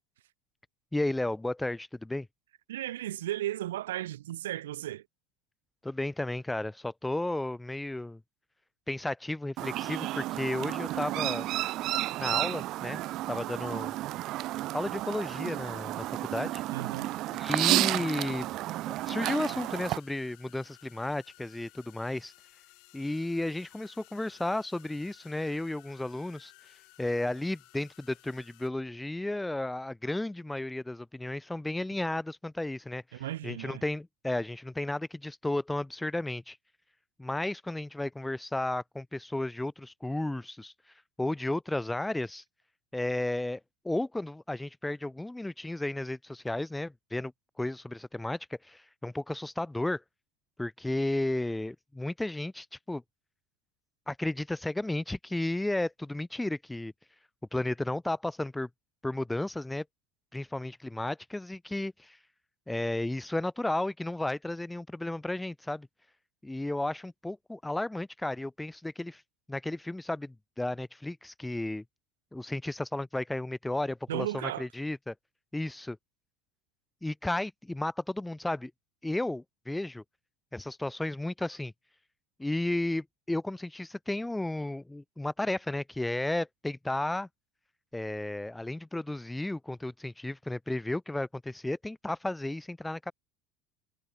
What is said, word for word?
E aí, Léo, boa tarde, tudo bem? E aí, Vinícius, beleza? Boa tarde, tudo certo, você? Tô bem também, cara. Só tô meio pensativo, reflexivo, porque hoje eu tava na aula, né? Tava dando aula de ecologia na, na faculdade e surgiu o assunto, né, sobre mudanças climáticas e tudo mais. E a gente começou a conversar sobre isso, né? Eu e alguns alunos. É, ali dentro da turma de biologia, a grande maioria das opiniões são bem alinhadas quanto a isso, né? A gente não Imagino. tem, é, a gente não tem nada que destoa tão absurdamente. Mas quando a gente vai conversar com pessoas de outros cursos ou de outras áreas, é, ou quando a gente perde alguns minutinhos aí nas redes sociais, né, vendo coisas sobre essa temática, é um pouco assustador, porque muita gente, tipo, acredita cegamente que é tudo mentira, que o planeta não está passando por, por mudanças, né, principalmente climáticas, e que é, isso é natural e que não vai trazer nenhum problema pra gente, sabe? E eu acho um pouco alarmante, cara. E eu penso daquele, naquele filme, sabe, da Netflix, que os cientistas falam que vai cair um meteoro e a Don't população look não up. acredita. Isso. E cai e mata todo mundo, sabe? Eu vejo essas situações muito assim. E eu, como cientista, tenho um- uma tarefa, né? Que é tentar, é, além de produzir o conteúdo científico, né? Prever o que vai acontecer, é tentar fazer isso entrar na cabeça.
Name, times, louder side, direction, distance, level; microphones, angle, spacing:
voice 1, 0.9-2.3 5.8-8.2 8.9-11.5 12.2-13.0 13.3-13.9 14.7-16.0 16.3-16.6 17.4-18.5 18.8-22.3 22.9-26.5 27.0-36.6 37.2-40.7 41.2-42.4 42.9-43.6 43.8-47.3 47.6-50.0 50.6-53.0 54.1-56.9 57.5-58.7 59.0-59.8 60.3-62.2 62.7-65.9 66.4-69.2 69.5-71.8 72.3-75.1 75.5-76.0 77.0-78.7 79.0-80.0 80.5-81.7 82.4-87.3 87.9-93.1, left 1 dB, 5° left, 0.6 m, -33 dB
voice 2, 2.7-5.1 16.7-17.2 33.1-33.8 74.1-74.7, right 13 dB, 90° right, 3.8 m, -35 dB
Chirp tweet, 9.6-20.0, right 16 dB, 55° right, 0.6 m, -32 dB
sound 1, 19.0-28.7, left 28 dB, 65° left, 4.9 m, -58 dB
supercardioid pair, 95°, 0 cm